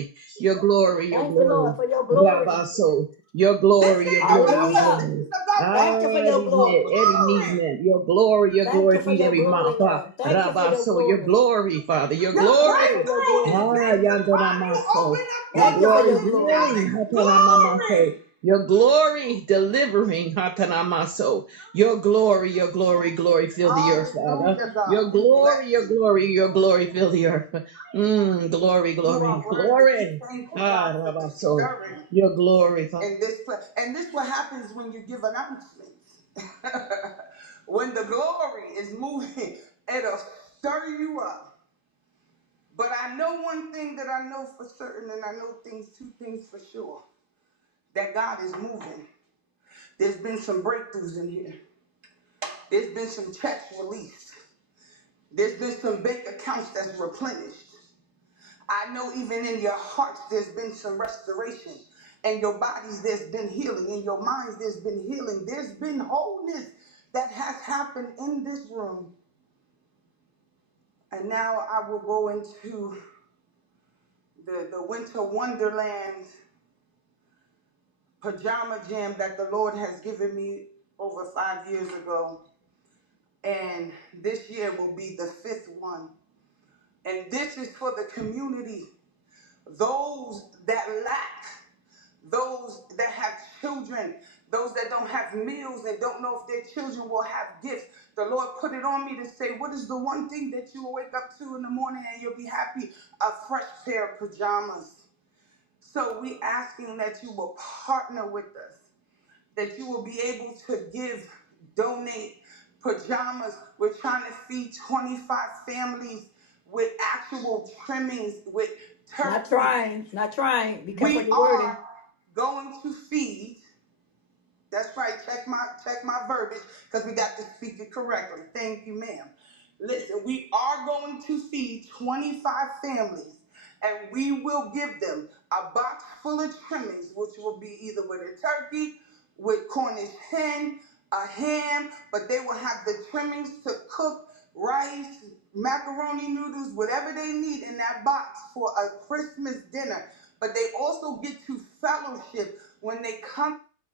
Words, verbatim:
Your glory, your Thank you, Lord, glory. for your glory. Rabaso, your glory, your glory, your Hallelujah. glory. Thank you for your glory. Every movement, your glory, your Thank glory, you for feed your every glory, mouth. Lord. Thank you for your Rabaso, your glory. glory, Father, your Your glory. Thank you for your glory. Ah, yandana maso. Your Thank you for glory your glory. healing, hatana mamase. Your glory delivering, hatana maso. Your glory, your glory, glory fill the earth, Father. Hallelujah, God. Your We glory, bless your you. glory, your glory fill the earth. Mm, glory, You glory, are worthy. We glory. thank you, Ah, God, for this Rabaso. stirring Your glory, Father. in this place. And this what happens when you give announcements. When the glory is moving, it'll stir you up. But I know one thing that I know for certain, and I know things, two things for sure, that God is moving. There's been some breakthroughs in here. There's been some checks released. There's been some bank accounts that's replenished. I know even in your hearts there's been some restoration. In your bodies there's been healing. In your minds there's been healing. There's been wholeness that has happened in this room. And now I will go into the, the winter wonderland pajama jam that the Lord has given me over five years ago. And this year will be the fifth one. And this is for the community, those that lack, those that have children, those that don't have meals and don't know if their children will have gifts. The Lord put it on me to say, what is the one thing that you will wake up to in the morning and you'll be happy? A fresh pair of pajamas. So we asking that you will partner with us, that you will be able to give, donate pajamas. We're trying to feed twenty-five families with actual trimmings, with turkey. Not trying, not trying. Be careful We your wording. are going to feed. That's right. Check my check my verbiage because we got to speak it correctly. Thank you, ma'am. Listen, we are going to feed twenty-five families, and we will give them a box full of trimmings, which will be either with a turkey, with Cornish hen, a ham, but they will have the trimmings to cook rice, macaroni noodles, whatever they need in that box for a Christmas dinner. But they also get to fellowship when they come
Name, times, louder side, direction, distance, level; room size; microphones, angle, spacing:
voice 1, 0.4-1.7 2.1-3.0 3.3-5.0 5.6-13.0 13.5-15.2 15.6-18.1 18.4-24.6 24.9-30.2 30.5-31.7 32.1-33.0, right 8 dB, 70° right, 1.0 m, -21 dB
voice 2, 1.1-2.6 4.2-5.0 5.7-6.8 8.7-11.3 12.6-13.6 13.9-14.0 15.5-16.7 119.2-121.7, left 7 dB, 65° left, 1.5 m, -24 dB
voice 3, 3.8-6.0 6.3-7.6 12.3-18.1 23.6-25.9 29.0-29.9 30.2-30.9 31.2-31.3 31.6-32.1 33.0-35.9 36.4-41.5 42.7-47.0 47.9-49.1 49.7-51.6 52.4-54.4 55.3-57.8 58.4-66.7 67.1-69.1 71.1-73.1 74.5-76.4 78.2-82.4 83.4-86.1 87.0-88.9 89.7-91.6 91.9-104.9 105.9-108.7 109.6-111.4 111.8-116.2 116.7-119.7 120.9-122.0 122.4-123.6 124.7-138.9 139.4-140.8 141.1-153.5, right 3 dB, 50° right, 1.1 m, -29 dB
4.6 x 4.4 x 4.7 m
omnidirectional pair, 2.2 m